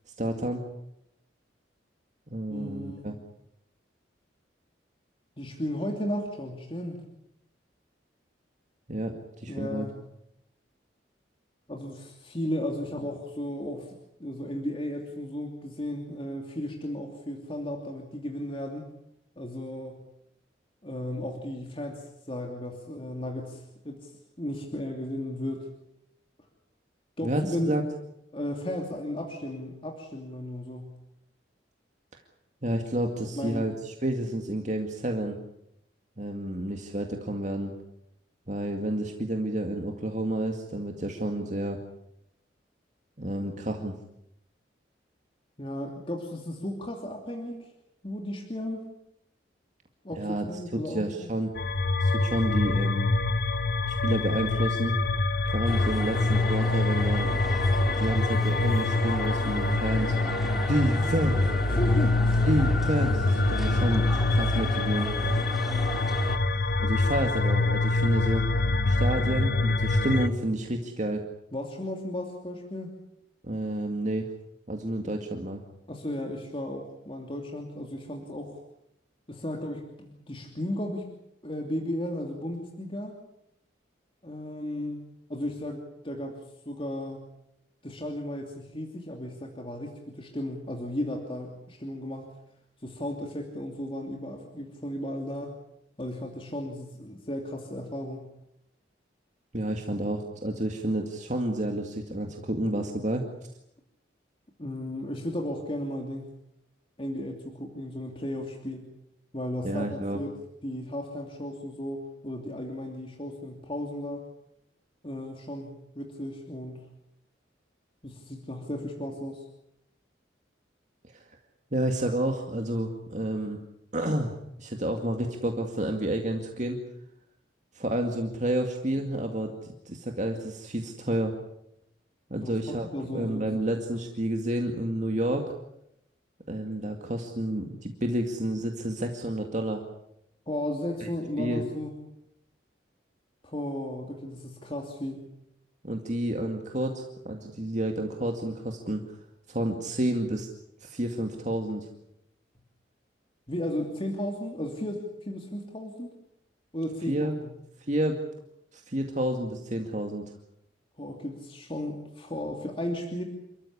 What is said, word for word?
Startern. Ähm, ja. Die spielen heute Nacht schon, stimmt. Ja, die spielen ja. heute. Also viele, also ich habe auch so auf so N B A-Apps und so gesehen, äh, viele stimmen auch für Thunder ab, damit die gewinnen werden. Also ähm, auch die Fans sagen, dass äh, Nuggets jetzt nicht mehr gewinnen wird. Doch, wer hat's gesagt? Äh, Fans an den Abstimmen, Abstimmen und so. Ja, ich glaube, dass sie halt spätestens in Game sieben ähm, nicht weiterkommen werden. Weil wenn das Spiel dann wieder in Oklahoma ist, dann wird es ja schon sehr ähm, krachen. Ja, glaubst du, das ist so krass abhängig, wo die spielen? Ob ja, das tut ja schon, das tut schon die ähm, Spieler beeinflussen. Vor allem so im letzten Quarter, wenn da die ganze Zeit so angespielt ist wie die Fans. Defense! Defense! Das ist schon krass motivierend. Also ich feiere es aber auch. Also ich finde so Stadien mit so Stimmung finde ich richtig geil. Warst du schon mal auf dem Basketballspiel? Ähm, nee. Also nur in Deutschland mal. Achso, ja, ich war auch mal in Deutschland. Also ich fand es auch, ist halt, glaube ich, die spielen, glaube ich, äh, B B L, also Bundesliga. Ähm, also ich sag, da gab es sogar, das Stadion war jetzt nicht riesig, aber ich sag, da war richtig gute Stimmung. Also jeder hat da Stimmung gemacht. So Soundeffekte und so waren überall, von überall da. Also ich fand das schon eine sehr krasse Erfahrung. Ja, ich fand auch, also ich finde das schon sehr lustig, da zu gucken, Basketball. Ich würde aber auch gerne mal den N B A zugucken, so ein Playoff-Spiel. Weil das ja, halt für die Halftime-Shows und so, oder die allgemein die Shows in Pausen da, äh, schon witzig und es sieht nach sehr viel Spaß aus. Ja, ich sag auch, also ähm, ich hätte auch mal richtig Bock auf ein N B A-Game zu gehen. Vor allem so ein Playoff-Spiel, aber ich sag ehrlich, das ist viel zu teuer. Also ich habe ähm, beim letzten Spiel gesehen in New York, ähm, da kosten die billigsten Sitze sechshundert Dollar. Oh, sechshundert Dollar so. Boah, das ist krass viel. Und die an Court, also die direkt an Court sind, kosten von zehn bis viertausend, fünftausend. Wie, also zehntausend? Also vier bis fünftausend? Oder viertausend bis zehntausend. Oh, okay, das ist schon für, für ein Spiel.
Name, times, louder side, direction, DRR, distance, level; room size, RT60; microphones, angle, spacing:
voice 1, 0.1-0.6 2.3-3.1 8.9-9.9 27.2-27.8 32.1-32.2 32.6-35.4 36.2-37.7 38.5-41.8 43.2-43.9 50.2-50.5 50.7-51.5 52.0-53.1 53.9-55.0 55.5-57.3 58.0-60.2 60.7-61.4 62.5-65.1 66.8-68.4 68.9-71.2 73.4-74.3 74.7-75.6 99.5-103.3 109.6-110.2 121.1-121.2 121.7-123.6 123.9-126.8 127.7-131.3 132.3-132.9 133.1-135.5 136.5-139.8 141.0-141.1 141.4-141.6 145.8-149.2 149.5-150.5 150.8-151.9 157.1-157.4 157.9-158.2 158.7-160.3, right 1 dB, 40° right, 3 dB, 2.2 m, -30 dB
voice 2, 2.5-3.1 5.4-7.1 9.5-10.0 11.7-18.9 19.4-20.0 20.8-25.7 27.2-27.7 28.3-30.9 33.2-33.7 45.6-47.7 48.0-48.9 50.0-51.0 61.7-62.5 71.5-72.9 75.9-78.6 79.3-81.1 81.4-83.2 84.2-85.0 85.3-86.4 86.6-87.2 87.8-92.3 92.8-95.5 96.0-98.3 104.6-106.3 107.0-108.9 109.3-110.4 110.6-114.3 115.0-116.9 118.0-119.5 132.4-132.6 132.9-133.4 140.5-141.9 143.4-145.2 153.5-156.1 156.7-157.5 161.0-163.2, left 1 dB, 30° left, 2 dB, 2.9 m, -35 dB
sound 1, 51.6-70.3, left 2 dB, 55° left, 1.2 m, -25 dB
sound 2, 55.6-66.4, equal, ahead, 2.1 m, -38 dB
29.0 x 14.5 x 9.9 m, 0.79 s
head